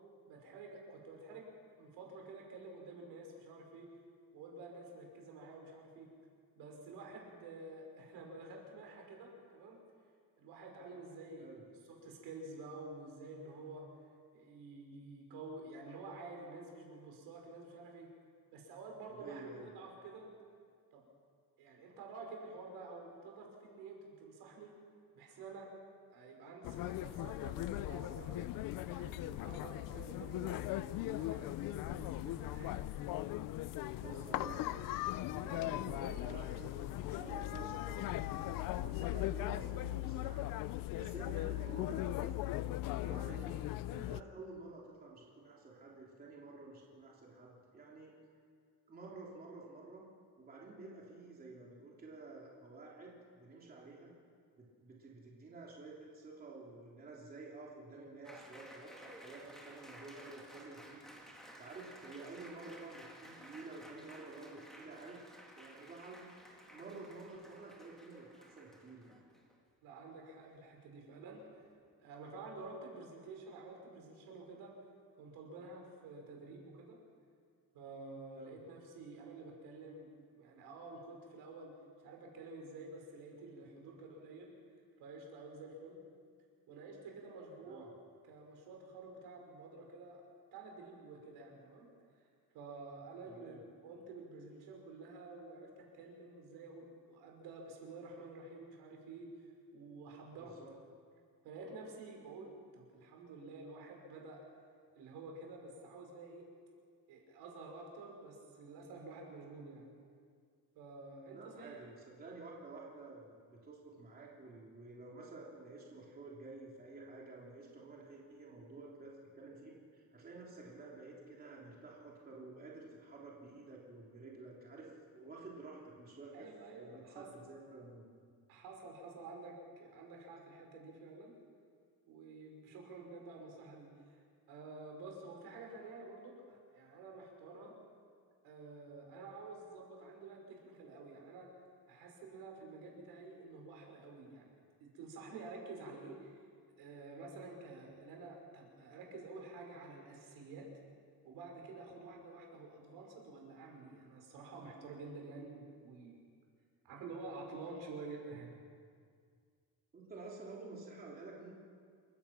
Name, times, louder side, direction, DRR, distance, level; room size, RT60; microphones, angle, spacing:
voice 1, 0.3-1.5 1.8-3.9 4.3-6.1 6.5-9.8 10.4-11.5 12.0-13.9 14.3-18.1 18.5-20.3 20.9-21.0 21.6-24.7 25.1-25.7 26.1-28.5 28.8-32.9 69.8-71.6 72.0-74.7 75.2-77.0 77.7-81.7 82.0-84.5 85.0-86.0 86.7-87.9 88.2-90.2 90.5-91.9 92.5-100.5 101.4-104.4 104.9-106.5 107.1-109.9 110.7-111.8 126.3-127.3 128.5-131.3 132.1-134.2 134.5-137.7 138.4-141.5 141.9-146.4 146.8-150.7 151.2-156.2 156.8-158.5, right 3 dB, 85° right, 1 dB, 5.2 m, -50 dB
voice 2, 19.1-19.7 34.0-40.5 40.9-43.6 43.9-48.1 48.9-50.1 50.3-54.1 54.6-61.0 61.6-65.2 65.6-66.3 66.7-69.1 78.3-78.6 87.6-87.9 93.3-93.6 100.4-100.7 111.3-126.5 126.8-128.1 159.9-161.5, right 3 dB, 25° right, -3 dB, 3.3 m, -51 dB
sound 1, 26.6-44.2, left 15 dB, 60° left, 0.5 m, -39 dB
Applause, 58.2-69.6, equal, ahead, 2.1 m, -55 dB
28.0 x 15.5 x 6.0 m, 2.1 s
cardioid pair, 170°, 37 cm